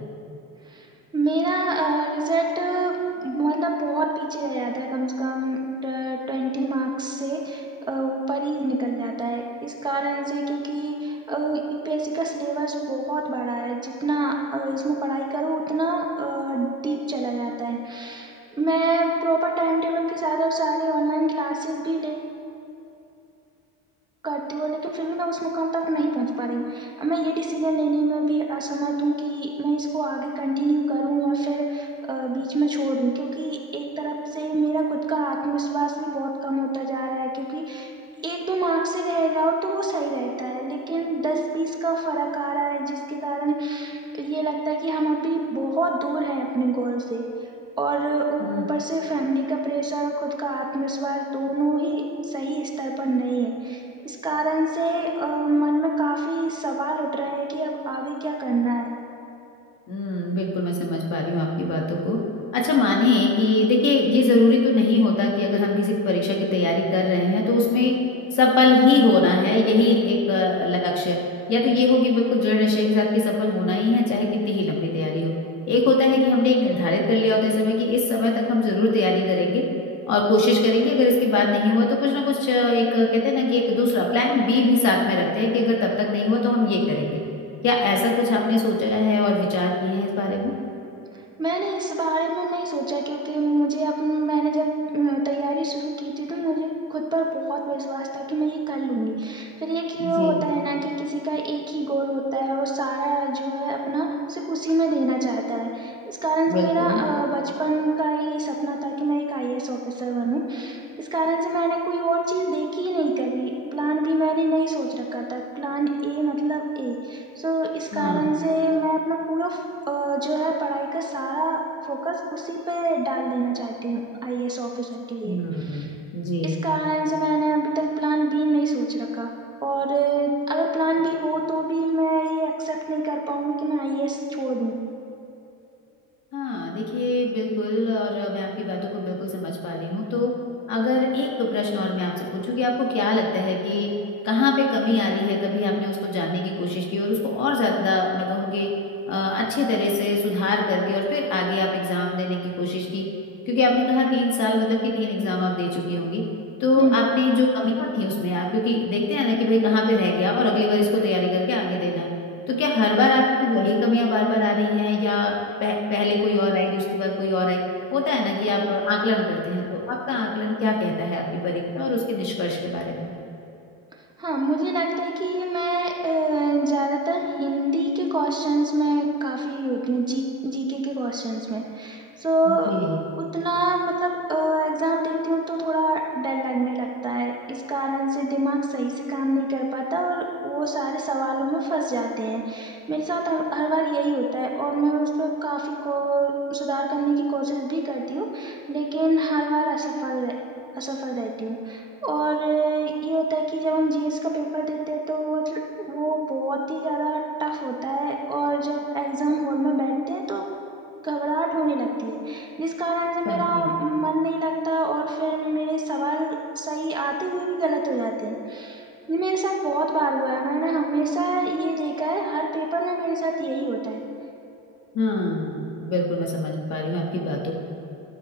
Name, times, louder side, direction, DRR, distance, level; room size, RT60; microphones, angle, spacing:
voice 1, 1.1-22.2 24.2-37.9 38.2-47.2 47.8-58.9 91.4-94.7 94.9-119.6 119.9-125.9 126.4-129.3 129.6-134.8 156.8-157.0 174.2-182.7 183.2-200.3 200.7-210.4 211.0-224.0, right 2 dB, 10° right, 1 dB, 0.9 m, -25 dB
voice 2, 59.9-62.2 62.5-67.9 68.3-71.2 71.5-75.3 75.7-79.6 80.1-87.2 87.6-90.5 100.0-100.4 106.5-107.0 117.9-118.2 125.2-125.9 126.1-126.6 136.3-140.3 140.7-143.9 144.2-148.7 149.1-153.0 153.5-156.2 156.6-162.1 162.5-165.3 165.6-167.6 167.9-173.1 182.4-183.0 213.2-213.7 224.9-227.5, left 2 dB, 55° left, 0 dB, 1.6 m, -22 dB
12.5 x 12.0 x 3.1 m, 2.8 s
cardioid pair, 165°, 36 cm